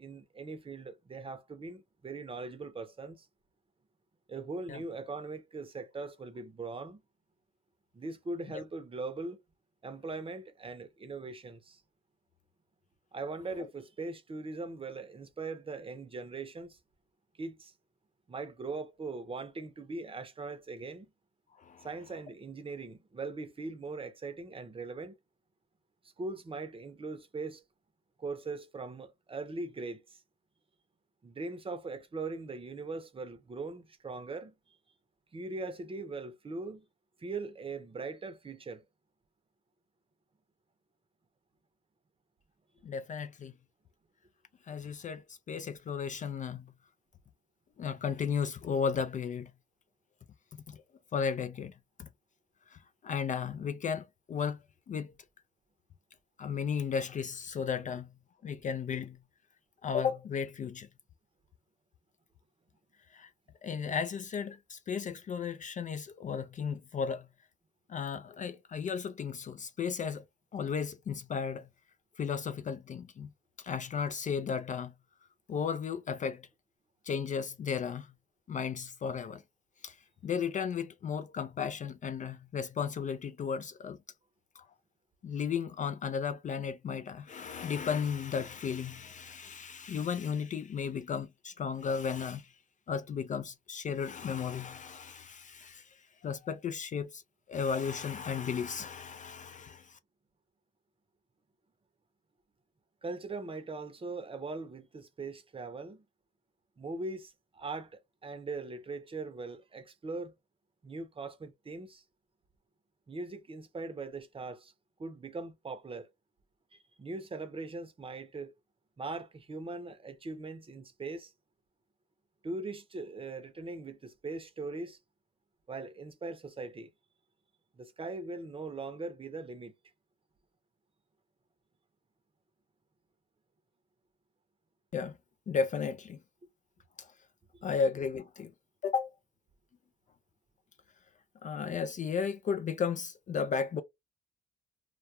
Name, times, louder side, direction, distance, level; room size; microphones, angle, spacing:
voice 1, 0.0-3.3 4.3-7.0 7.9-9.4 9.8-11.8 13.1-16.8 17.4-17.7 18.3-21.1 21.8-25.1 26.2-27.6 28.2-30.2 31.2-34.8 35.3-36.8 37.2-38.8 103.0-106.0 106.8-110.3 110.8-112.0 113.1-114.7 115.0-116.1 116.7-118.5 119.0-121.3 122.4-125.0 125.7-126.9 127.8-129.7 137.5-137.6, right 3 dB, 25° right, 0.7 m, -40 dB
voice 2, 42.8-43.5 44.7-46.7 47.8-49.5 50.7-50.8 51.1-51.7 52.0-52.1 52.7-54.6 54.9-55.1 56.4-58.1 58.4-59.2 59.8-60.9 63.1-63.3 63.6-67.3 67.9-70.2 70.5-71.7 72.2-73.3 73.6-74.9 75.5-76.5 77.0-78.1 78.5-79.4 79.8-80.0 80.2-84.0 84.6-84.7 85.2-92.5 92.9-97.2 97.5-100.0 134.9-135.2 135.5-136.2 137.0-137.1 137.6-138.5 138.8-139.1 141.4-143.8, left 6 dB, 40° left, 0.4 m, -34 dB
2.3 x 2.1 x 2.8 m
cardioid pair, 90°, 20 cm